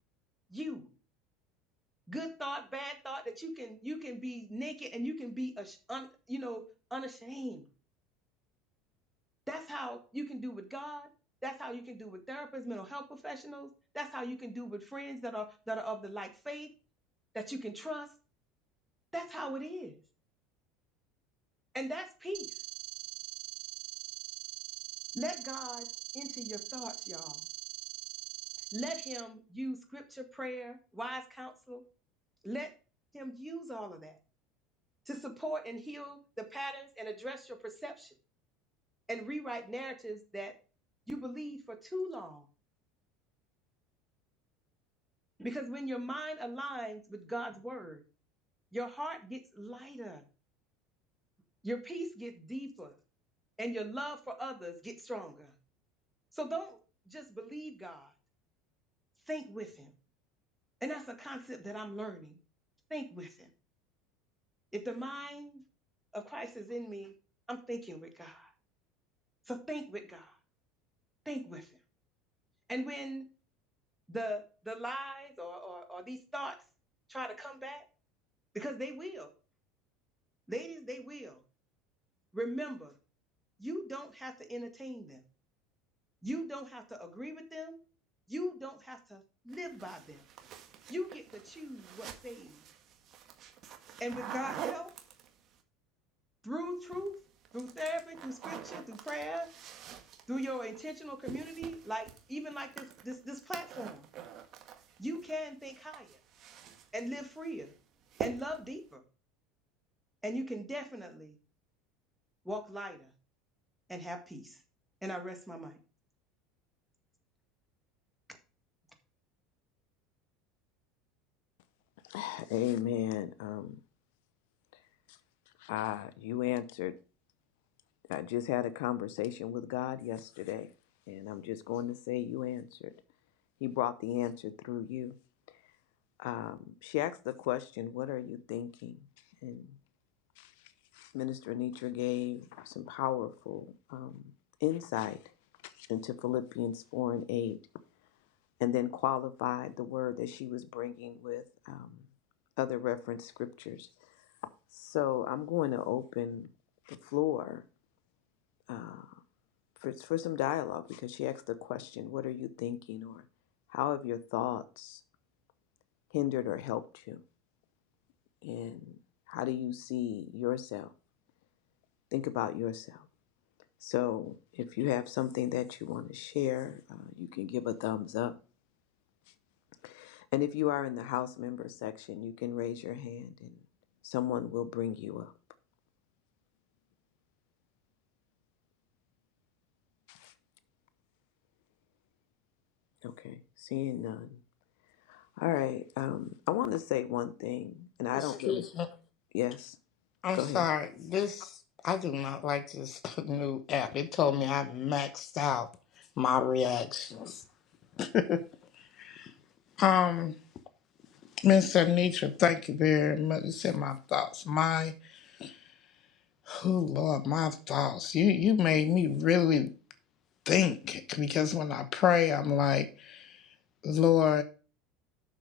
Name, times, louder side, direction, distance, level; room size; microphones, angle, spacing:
voice 1, 0.5-0.9 2.1-6.6 6.9-7.7 9.5-11.1 11.4-16.7 17.3-18.1 19.1-20.0 21.7-22.5 25.1-25.9 26.1-27.4 28.7-31.8 32.4-32.7 33.1-34.2 35.1-38.1 39.1-40.5 41.1-42.5 45.4-48.0 48.7-50.3 51.6-52.9 53.6-55.5 56.3-56.8 57.1-58.1 59.3-59.9 60.8-62.4 62.9-63.5 64.7-65.6 66.1-67.1 67.5-68.5 69.5-70.4 71.3-71.7 72.7-73.3 74.1-76.6 77.1-77.8 78.5-79.3 80.5-81.4 82.3-82.9 83.6-85.2 86.2-87.8 88.3-90.2 90.9-92.6 94.0-94.9 96.4-97.2 97.5-99.5 100.3-104.1 105.0-106.2 106.9-107.8 108.2-109.0 110.2-111.4 112.4-113.1 113.9-114.6 115.0-115.8, equal, 5° right, 1.9 m, -40 dB
sound 1, 22.3-29.2, right 22 dB, 65° right, 0.6 m, -43 dB
sound 2, 89.5-95.6 96.7-97.1 97.4-105.3 105.6-107.1 107.4-107.7 108.1-108.7, right 9 dB, 45° right, 1.7 m, -46 dB
voice 2, 122.0-123.8 125.6-126.9 128.1-130.7 131.1-132.9 133.6-135.1 136.2-139.0 139.4-139.7 140.4-140.5 140.9-144.2 144.6-145.2 145.6-147.6 148.6-152.0 152.6-153.9 154.7-156.5 156.9-157.6 158.7-159.1 159.8-163.2 163.7-165.0 166.1-167.2 168.4-169.0 169.3-170.9 172.1-173.1 173.8-178.3 179.8-183.6 184.0-185.3 190.1-190.3 193.0-194.4 195.1-198.7 199.3-199.8 200.3-200.6, left 13 dB, 75° left, 0.6 m, -34 dB
voice 3, 198.1-198.9 200.2-201.6 201.8-205.7 206.2-207.4 208.0-208.4 209.0-209.3 209.8-210.3 211.4-215.6 216.5-219.7 220.5-223.4 223.8-224.4, left 8 dB, 45° left, 1.0 m, -28 dB
7.5 x 6.5 x 5.0 m
supercardioid pair, 120°, 0 cm